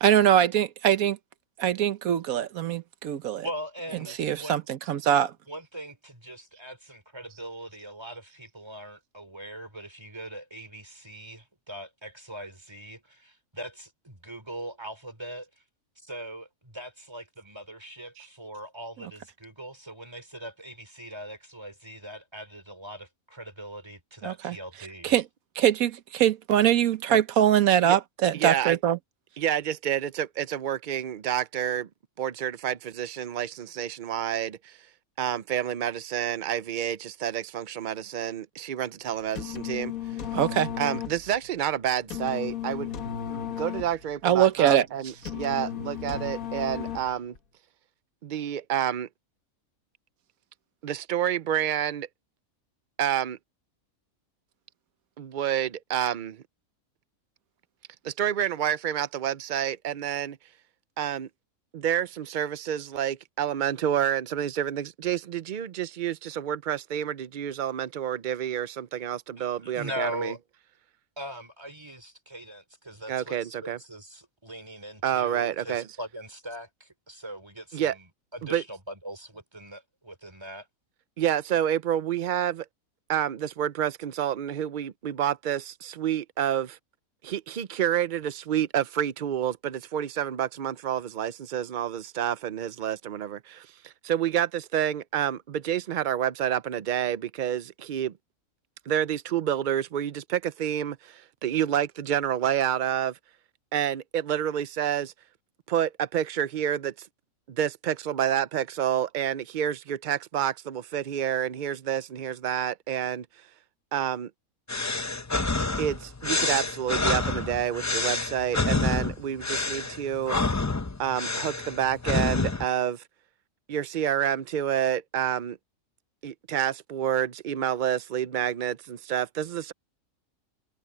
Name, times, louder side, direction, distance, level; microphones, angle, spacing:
voice 1, 0.0-1.2 1.6-3.4 4.2-5.3 24.2-24.5 25.0-25.2 25.6-29.0 40.3-40.7 44.2-44.9, right 10 dB, 75° right, 1.2 m, -22 dB
voice 2, 3.4-4.6 5.5-15.5 16.0-25.1 69.4-70.4 71.2-80.7, right 1 dB, 15° right, 3.4 m, -40 dB
voice 3, 28.3-28.8 29.4-31.9 32.2-34.7 35.2-39.9 40.8-42.9 43.3-47.3 48.2-49.1 50.8-52.1 53.0-53.4 55.2-56.4 58.0-60.4 61.0-61.3 61.7-70.3 73.1-73.8 75.0-76.0 77.7-78.0 78.4-78.6 81.2-82.7 83.1-86.8 87.2-98.1 98.9-103.2 103.7-105.1 105.7-106.9 107.5-113.3 113.9-114.3 115.8-120.4 121.0-123.0 123.7-125.6 126.2-129.7, right 10 dB, 55° right, 0.5 m, -29 dB
sound 1, 39.1-47.4, left 9 dB, 70° left, 1.9 m, -35 dB
sound 2, 114.7-122.6, left 3 dB, 25° left, 0.4 m, -28 dB
omnidirectional pair, 1.5 m